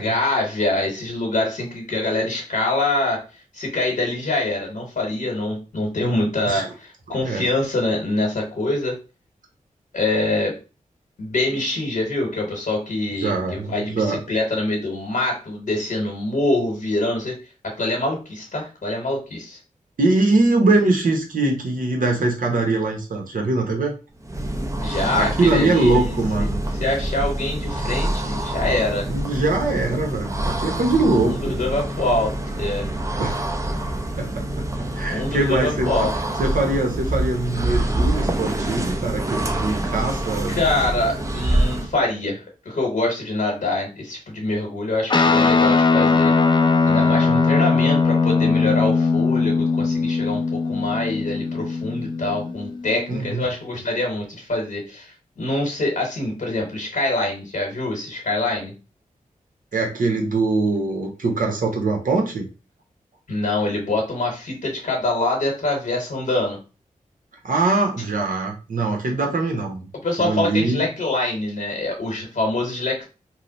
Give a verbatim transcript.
Gávea, esses lugares assim que, que a galera escala, se cair dali já era. Não faria, não, não tenho muita É. confiança ne- nessa coisa. B M X, já viu? Que é o pessoal que, que Já, vai de já. bicicleta no meio do mato, descendo morro, virando, não sei. Aquilo ali é maluquice, tá? Aquilo ali é maluquice. E, o B M X que, que desce a escadaria lá em Santos, já viu na T V? Já Aquilo aquele ali é louco, ali, se, mano. se achar alguém de frente, já era. Já era, velho. Aquilo é coisa de Um dos louco. dois vai pro alto. É, um Que dos dois mais vai você, pro alto. você faria, você faria um mergulho esportivo, cara, que de caça? Cara, hum, faria. Porque eu gosto de nadar. Esse tipo de mergulho eu acho que é legal de fazer. Ainda mais com treinamento para poder melhorar o fôlego, conseguir chegar um pouco mais ali profundo e tal, com técnicas. Eu Uhum. acho que eu gostaria muito de fazer. Não sei, assim, por exemplo, Skyline. Já viu esse Skyline? É aquele do que o cara salta de uma ponte? Não, ele bota uma fita de cada lado e atravessa andando. Ah, já. Não, aquele dá pra mim não. O pessoal fala que é Ali. slackline, né? É o famoso slack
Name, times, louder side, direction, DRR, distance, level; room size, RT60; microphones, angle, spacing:
voice 1, 0.0-3.2 3.5-9.0 9.9-10.6 11.2-17.4 17.6-19.6 24.8-29.1 31.3-32.9 35.1-36.1 40.5-46.3 46.9-58.7 63.3-66.6 70.0-73.0, left 2 dB, 70° left, 1 dB, 1.0 m, -25 dB
voice 2, 13.2-14.2 20.0-23.9 25.1-26.6 29.1-31.5 33.2-33.5 34.2-34.4 34.9-36.1 36.4-40.6 47.2-47.5 53.1-53.5 59.7-62.5 67.4-69.9 70.2-70.9, right 2 dB, 75° right, 1 dB, 0.9 m, -22 dB
sound 1, 24.2-42.0, right 1 dB, 20° right, 0.6 m, -26 dB
Guitar, 45.1-52.7, left 4 dB, 35° left, 0.5 m, -19 dB
2.9 x 2.1 x 3.9 m, 0.31 s
cardioid pair, 55°, 14 cm